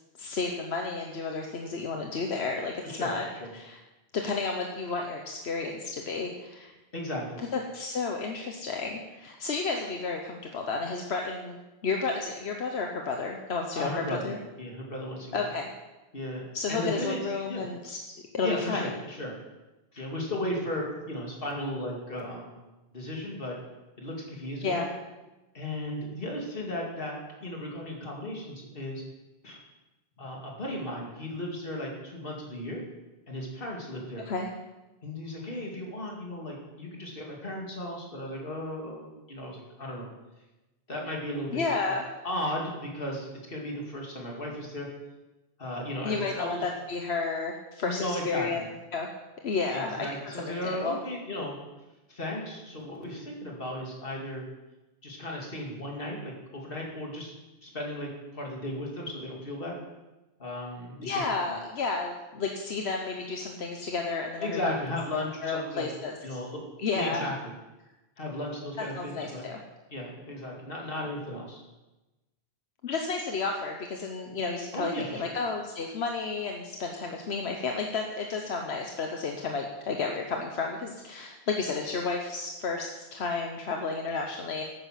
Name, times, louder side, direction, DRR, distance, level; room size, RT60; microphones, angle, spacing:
voice 1, 0.2-3.3 3.5-3.8 4.1-6.7 7.4-14.4 15.3-15.7 16.5-18.0 18.3-18.8 24.6-24.9 34.3-34.5 41.5-42.0 46.0-48.6 48.9-49.1 49.4-50.1 50.4-51.0 61.0-64.7 65.4-66.4 66.8-67.2 68.9-69.6 72.8-84.6, left 4 dB, 85° left, 2 dB, 1.3 m, -32 dB
voice 2, 2.8-3.1 3.4-3.5 6.9-7.5 13.8-15.5 16.1-17.2 17.5-17.6 18.4-19.3 19.9-22.6 22.9-23.6 24.0-24.9 25.5-29.0 29.4-29.6 30.2-32.8 33.3-34.2 35.0-40.1 40.9-41.6 41.9-42.0 42.2-44.9 45.6-46.6 47.8-48.7 49.7-51.6 52.1-54.4 55.0-57.3 57.6-59.8 60.4-61.6 64.4-65.9 66.2-66.6 66.9-67.5 68.2-69.5 69.9-71.6 74.7-75.3, left 1 dB, 60° left, -1 dB, 2.6 m, -35 dB
11.0 x 9.5 x 5.8 m, 1.1 s
omnidirectional pair, 1.1 m